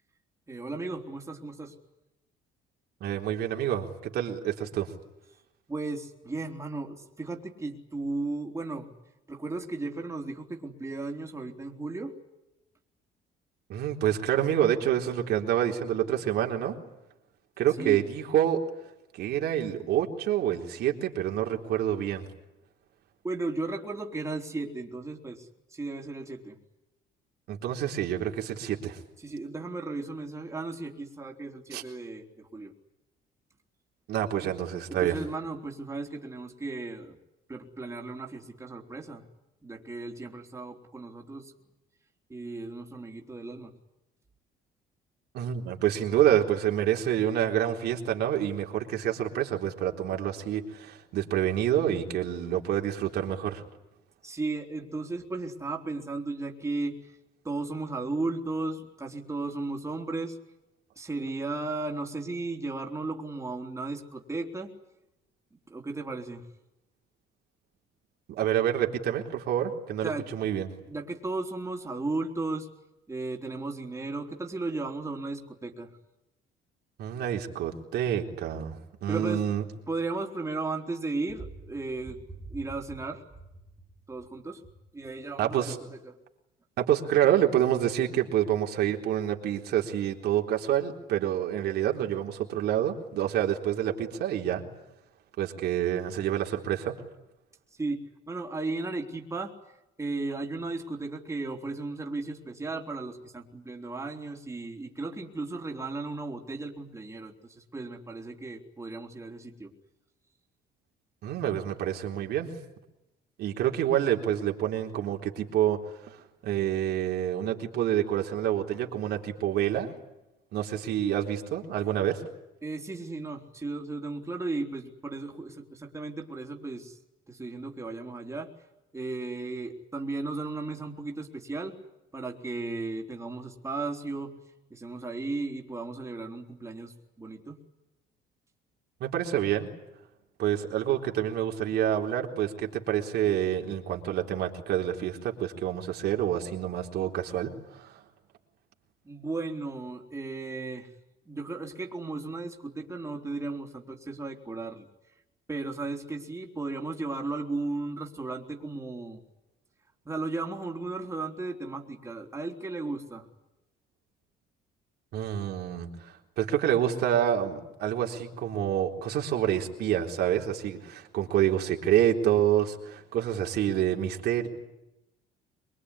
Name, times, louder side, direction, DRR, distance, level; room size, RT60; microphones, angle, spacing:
voice 1, 0.5-1.7 5.7-8.9 9.3-12.1 17.8-18.0 23.2-26.6 29.2-32.7 34.4-34.5 34.9-37.2 37.5-39.2 39.6-41.5 42.3-43.7 54.2-57.1 57.4-60.4 61.0-64.7 65.7-66.4 70.0-70.3 70.9-72.7 73.1-75.9 79.1-79.4 79.9-83.2 84.1-84.6 84.9-85.7 86.0-86.1 97.8-99.5 100.0-109.7 122.6-127.0 127.3-128.5 128.9-131.8 132.1-134.4 134.7-137.6 149.0-150.9 151.3-154.9 155.5-159.2 160.1-163.3, right 3 dB, 15° right, 1 dB, 3.7 m, -35 dB
voice 2, 3.0-4.9 13.7-16.8 17.6-18.6 19.1-22.3 27.5-29.0 31.7-31.8 34.1-35.2 45.3-53.6 68.3-70.7 77.0-79.6 85.4-85.8 86.8-94.6 95.4-96.9 111.2-112.6 113.4-119.9 120.5-122.2 139.0-139.7 140.4-148.0 165.1-174.5, right 11 dB, 75° right, 2 dB, 3.9 m, -27 dB
24.5 x 22.5 x 9.9 m, 0.92 s
cardioid pair, 110°, 17 cm